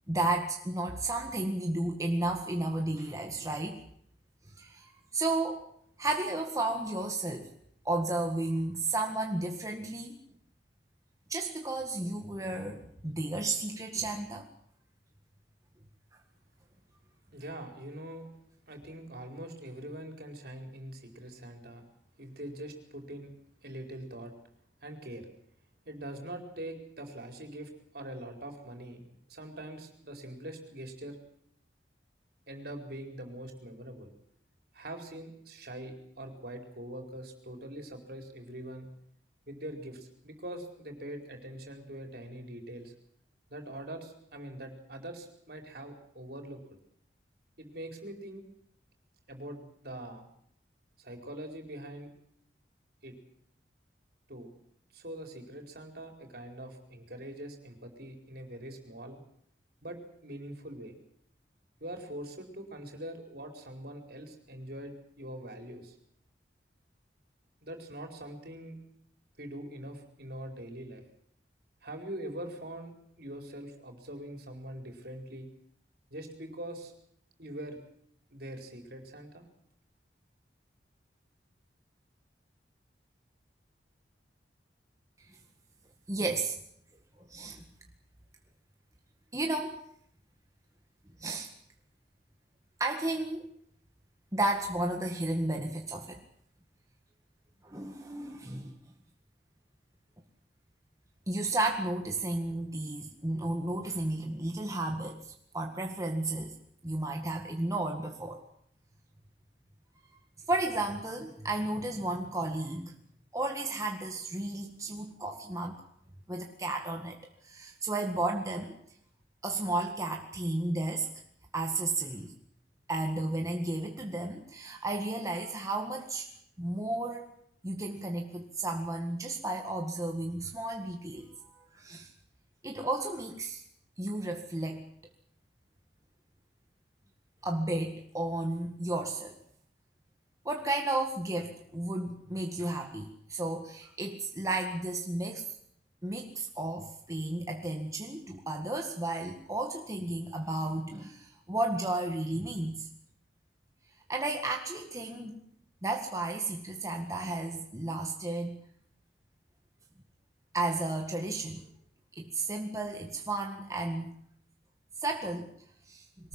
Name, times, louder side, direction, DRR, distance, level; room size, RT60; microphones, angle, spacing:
voice 1, 0.1-3.8 4.6-5.6 6.0-7.5 7.9-10.2 11.3-14.5 86.1-86.6 87.3-87.6 89.3-89.8 91.2-91.5 92.8-93.5 94.3-96.2 97.6-98.7 101.3-106.5 106.8-108.4 110.5-112.9 113.3-115.8 116.3-117.2 117.4-118.7 119.4-121.1 121.5-122.3 122.9-126.3 126.6-127.3 127.6-132.1 132.6-133.6 134.0-134.8 137.4-139.4 140.5-145.5 146.0-152.9 154.1-155.4 155.8-158.6 160.5-161.6 162.2-164.1 165.0-165.5 165.9-166.0, right 2 dB, 20° right, 2 dB, 1.9 m, -33 dB
voice 2, 17.3-18.3 18.7-21.8 22.2-23.3 23.6-24.3 24.8-25.3 25.9-29.0 29.3-31.2 32.5-34.1 34.7-38.9 39.5-42.9 43.5-46.6 47.6-48.4 49.3-50.3 51.0-52.1 53.0-53.1 54.3-54.5 54.9-59.2 59.8-61.0 61.8-65.9 67.6-68.8 69.4-71.0 71.8-75.5 76.1-76.9 77.4-77.8 78.3-79.4, right 1 dB, 60° right, 4 dB, 4.8 m, -43 dB
23.0 x 19.5 x 7.8 m, 0.68 s
head